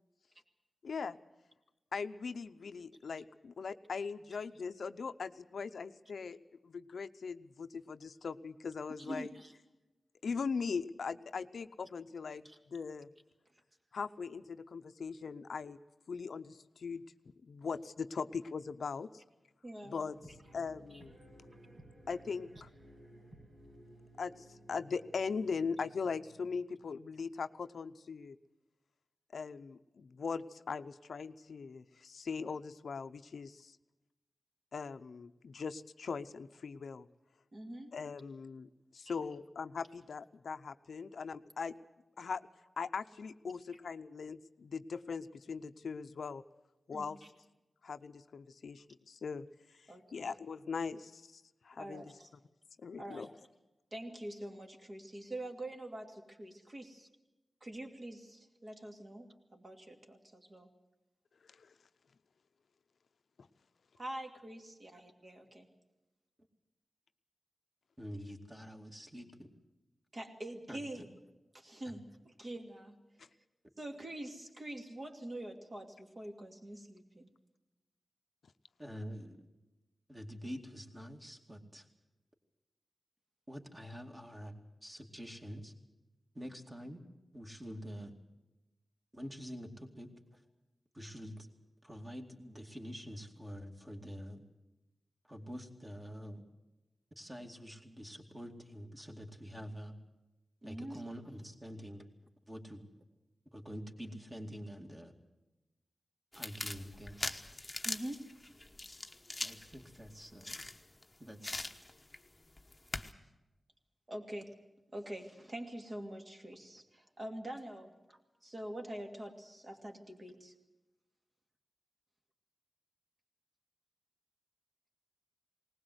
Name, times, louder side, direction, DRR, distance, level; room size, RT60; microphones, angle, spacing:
voice 1, 0.8-1.2 1.9-6.4 6.6-9.3 10.2-12.4 12.7-13.1 13.9-15.8 16.1-17.0 17.4-19.2 19.8-20.2 20.5-21.2 22.1-22.7 24.2-28.4 29.3-33.8 34.7-37.1 37.9-41.7 42.2-42.4 42.8-46.4 46.9-47.2 47.8-49.5 50.1-52.0 52.8-53.3 61.5-61.7, left 5 dB, 90° left, 10 dB, 0.7 m, -40 dB
voice 2, 9.0-9.5 19.6-20.0 20.9-21.0 37.5-37.9 39.1-39.2 46.9-47.3 49.9-50.3 51.7-52.3 53.0-53.3 53.9-57.1 57.6-60.7 64.0-65.7 70.1-71.1 71.5-73.3 73.8-77.3 100.6-101.0 107.8-108.3 114.1-114.5 114.9-117.9 118.4-120.5, right 1 dB, 35° right, 3 dB, 2.6 m, -45 dB
sound 1, 20.1-27.0, right 1 dB, 85° right, 6.7 m, -57 dB
voice 3, 68.0-69.5 70.7-70.8 71.8-71.9 78.8-79.4 80.1-81.9 83.5-84.5 84.8-85.7 86.3-87.0 87.3-88.1 89.1-90.4 90.9-91.5 91.8-94.4 95.2-96.4 97.2-99.9 100.6-102.1 102.5-102.8 103.5-105.1 106.4-107.4 109.4-110.6 111.2-111.6, equal, 15° right, 3 dB, 2.5 m, -46 dB
sound 2, 106.3-111.0 111.4-112.2 112.6-113.1, left 2 dB, 20° left, 1.1 m, -42 dB
20.0 x 19.5 x 8.0 m, 1.0 s
wide cardioid pair, 120°, 0 cm